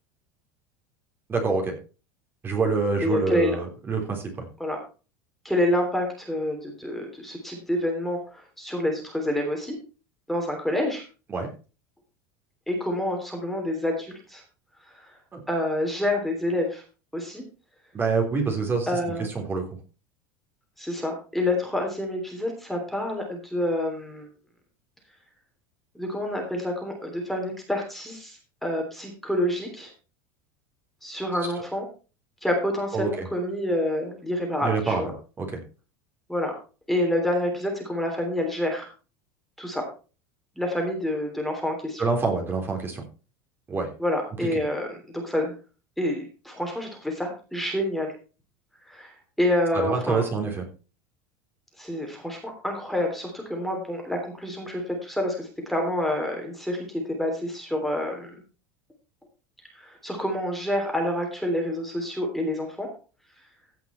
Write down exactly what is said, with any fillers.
D'accord, OK. Je vois le je vois Et quel est le le principe, ouais. voilà, quel est l'impact, heu, de de de ce type d'événement sur les autres élèves aussi, dans un collège Ouais. et comment, tout simplement, des adultes, heu, gèrent des élèves aussi. Bah, oui, parce que ça aussi, c'est une Heu, question pour le coup. c'est ça et le troisième épisode, ça parle de, hem, de comment on appelle ça? Comment de faire une expertise, heu, psychologique sur un Sur enfant qui a potentiellement OK. commis, heu, l'irréparable, tu vois? L'irréparable, OK. Voilà et le dernier épisode, c'est comment la famille, elle gère tout ça. La famille de de l'enfant en De question. l'enfant, ouais, de l'enfant en question. Ouais, Voilà et compliqué. heu, donc ça et franchement, j'ai trouvé ça génial et Ça a heu, l'air enfin, intéressant en effet. c'est franchement incroyable. Surtout que moi, bon, la conclusion que je fais de tout ça, parce que c'était clairement, heu, une série qui était basée sur, hem, sur comment on gère à l'heure actuelle les réseaux sociaux et les enfants.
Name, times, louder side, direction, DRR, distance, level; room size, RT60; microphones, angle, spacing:
voice 1, 1.3-1.7 2.4-4.5 11.3-11.5 15.3-15.4 17.9-18.9 19.2-19.6 32.9-33.3 34.6-35.0 35.4-35.5 42.0-43.0 43.7-43.9 49.7-50.6, right 4 dB, 20° right, 1 dB, 3.5 m, -26 dB
voice 2, 3.0-3.6 4.6-4.8 5.4-9.8 10.3-11.0 12.7-14.4 14.8-15.1 15.5-16.8 17.1-17.4 18.9-19.3 20.8-24.3 26.0-29.9 31.0-31.9 32.4-35.1 36.3-36.5 36.9-38.9 39.6-39.8 40.6-42.0 44.0-45.5 46.0-48.1 48.9-50.2 51.8-58.3 59.7-62.9, left 1 dB, ahead, 2 dB, 3.2 m, -28 dB
15.5 x 6.0 x 4.4 m, 0.34 s
supercardioid pair, 125°, 10 cm